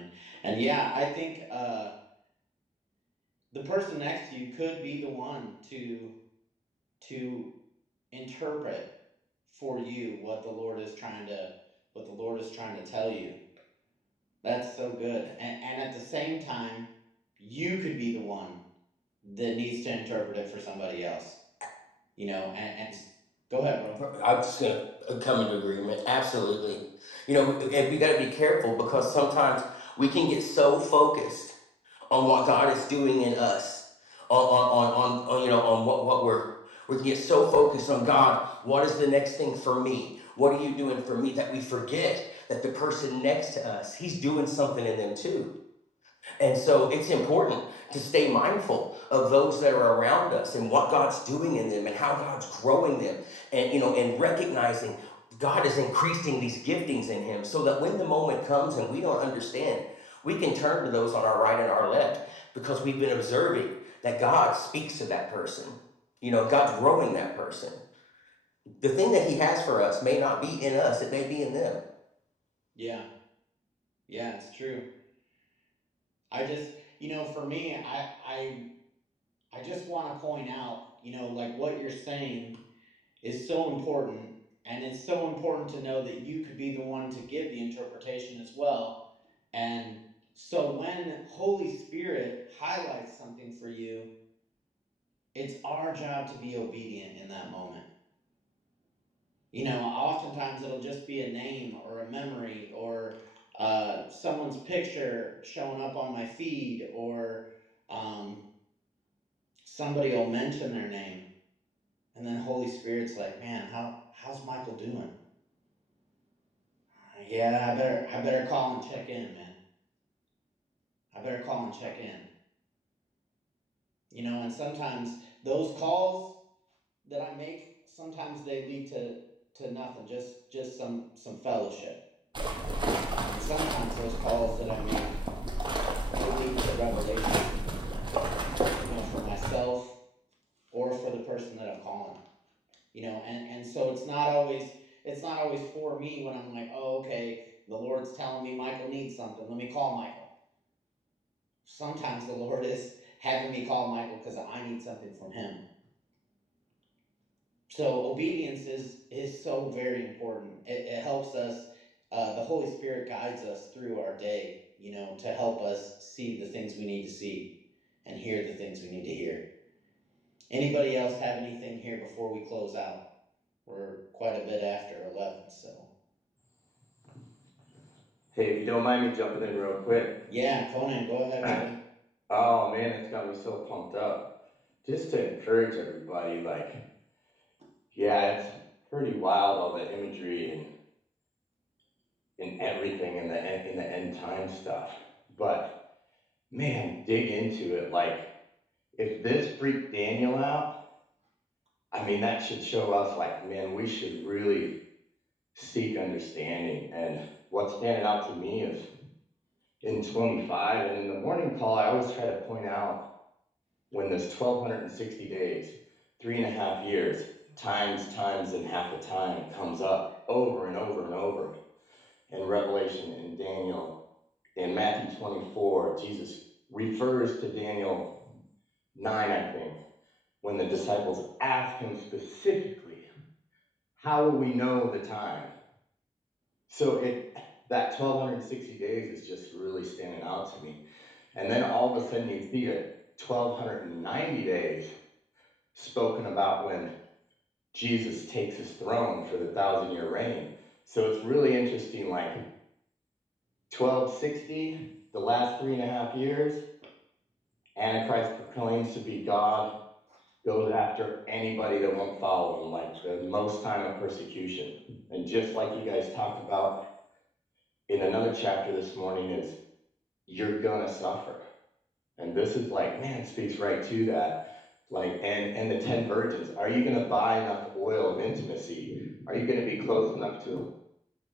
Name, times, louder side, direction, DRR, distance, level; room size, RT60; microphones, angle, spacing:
voice 1, 0.0-1.9 3.5-6.1 7.0-7.4 8.1-8.8 9.5-11.5 11.9-13.3 14.4-16.8 17.4-18.6 19.2-21.3 22.2-23.0 23.5-23.9 72.8-73.0 74.1-74.8 76.3-78.6 79.5-80.8 81.0-82.5 83.2-84.3 84.6-88.9 89.5-89.9 90.4-94.0 95.3-97.8 99.5-107.4 107.9-108.4 109.7-111.2 112.1-115.1 116.9-119.5 121.1-122.2 124.1-126.3 127.0-127.6 127.9-129.1 129.5-131.9 133.3-135.1 136.1-137.5 138.8-139.9 140.7-142.1 142.9-147.3 147.7-150.3 151.7-155.6 157.7-161.8 162.1-164.5 164.8-167.4 168.0-169.4 170.5-173.0 173.7-175.9 180.3-181.7 217.5-217.6, right 2 dB, 65° right, -3 dB, 0.8 m, -34 dB
voice 2, 24.2-31.5 32.1-33.8 34.1-45.5 46.2-55.1 55.4-65.7 66.2-67.7 68.8-71.8, left 2 dB, 85° left, 3 dB, 0.4 m, -26 dB
sound 1, 132.3-139.6, right 1 dB, 40° right, 0.3 m, -31 dB
voice 3, 178.3-180.1 181.4-181.5 182.3-184.1 184.9-186.8 188.0-188.6 188.9-190.7 192.4-195.0 195.4-195.7 196.5-198.3 199.0-200.6 201.9-204.7 205.6-208.9 209.8-212.9 213.9-215.7 216.2-217.2 217.6-220.0 220.3-221.5 222.3-223.9 224.6-226.4 226.7-228.0 229.0-229.7 230.4-233.0 234.0-235.5 236.7-237.4 237.7-242.8 243.2-245.0 245.8-246.9 247.7-250.4 250.9-252.4 253.7-254.8 255.1-256.6 257.8-259.7 260.4-264.7 265.1-266.8 267.9-269.5 270.3-271.5 272.2-274.6 274.9-280.7, equal, 25° left, -3 dB, 1.0 m, -30 dB
3.1 x 2.2 x 2.9 m, 0.73 s
wide cardioid pair, 40°, 12 cm